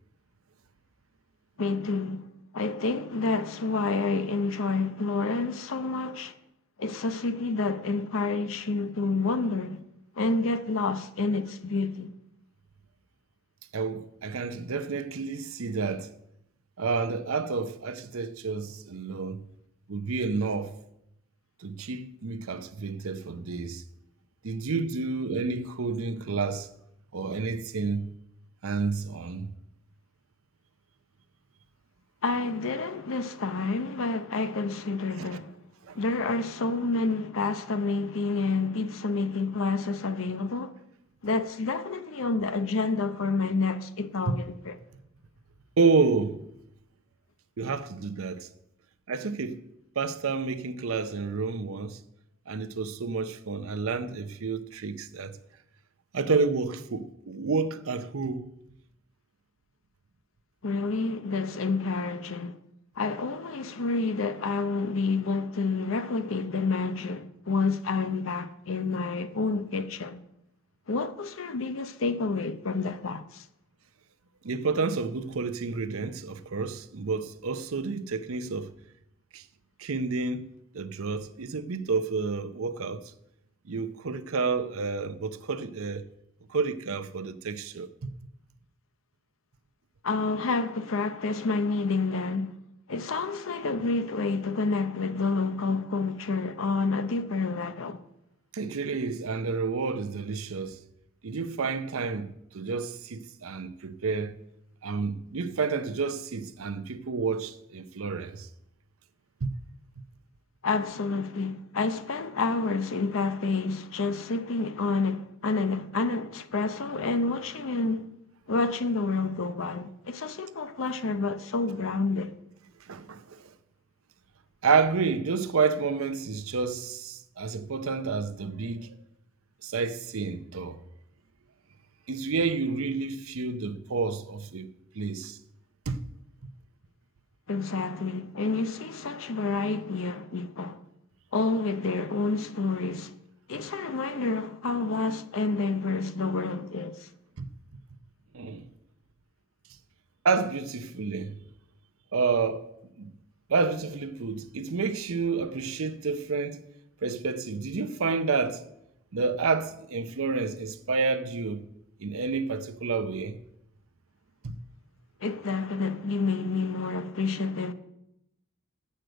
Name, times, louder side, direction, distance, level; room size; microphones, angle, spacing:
voice 1, 1.6-2.3 2.5-6.3 6.8-9.8 10.2-12.1 32.2-35.6 35.9-40.7 41.2-44.8 60.6-62.6 63.0-70.2 70.9-73.4 90.0-92.6 92.9-98.0 110.6-118.1 118.5-122.4 137.5-140.8 141.3-143.1 143.5-147.1 165.2-167.7, left 3 dB, 70° left, 0.7 m, -29 dB
voice 2, 13.7-16.1 16.8-19.4 19.9-20.7 21.6-23.8 24.4-26.7 27.1-28.1 28.6-29.5 35.2-35.4 35.8-36.0 44.3-44.4 45.8-46.4 47.6-48.5 49.1-49.6 50.0-52.0 52.5-55.3 56.1-58.5 74.4-78.7 79.3-79.4 79.8-80.5 80.7-83.0 83.7-86.0 86.5-87.9 98.5-100.8 101.2-104.3 104.8-108.5 109.4-109.5 122.9-123.5 124.6-129.0 129.6-130.8 132.1-134.7 134.9-135.4 135.9-136.0 147.4-147.5 148.3-148.7 150.2-151.4 152.1-152.7 153.0-153.1 153.5-156.6 157.0-158.6 159.1-161.6 162.0-163.4 164.4-164.6, right 4 dB, 85° right, 0.6 m, -29 dB
7.7 x 6.6 x 7.8 m
head